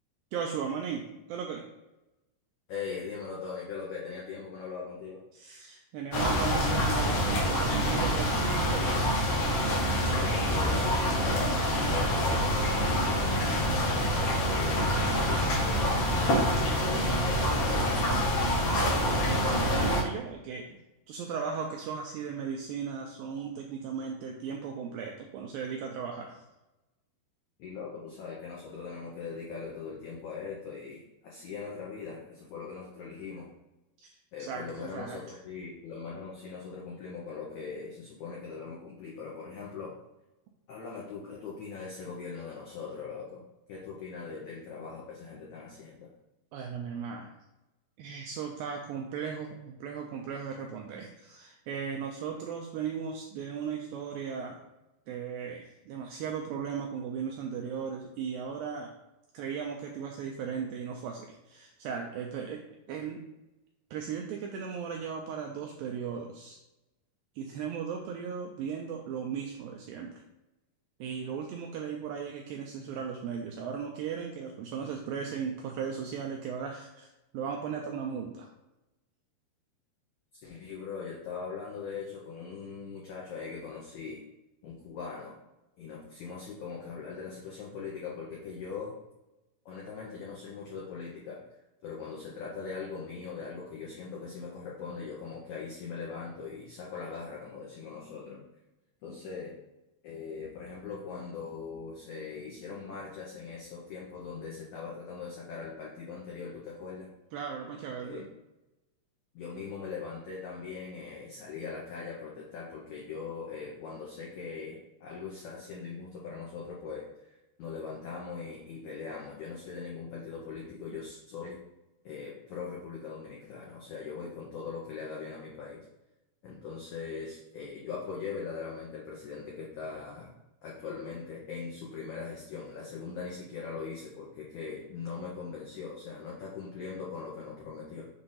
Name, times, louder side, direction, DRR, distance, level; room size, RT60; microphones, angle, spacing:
voice 1, 0.3-1.6 5.3-9.1 18.5-20.8 21.1-26.4 34.0-34.1 34.4-35.2 46.5-47.4 48.0-54.6 55.1-58.9 59.3-62.6 62.9-63.2 63.9-66.6 67.4-70.2 71.0-78.5 107.3-108.2, right 6 dB, 90° right, 2 dB, 2.0 m, -37 dB
voice 2, 2.7-5.2 10.1-18.2 27.6-33.5 34.3-40.0 40.7-43.4 43.7-46.1 80.4-84.2 84.6-85.4 85.8-88.9 89.6-91.4 91.8-98.5 99.0-99.6 100.0-107.1 108.0-108.2 109.3-121.6 122.0-125.8 126.4-130.3 130.6-138.1, left 5 dB, 90° left, -4 dB, 1.6 m, -40 dB
sound 1, 6.1-20.0, equal, 70° left, 1.5 m, -26 dB
6.7 x 2.6 x 5.5 m, 0.97 s
omnidirectional pair, 4.7 m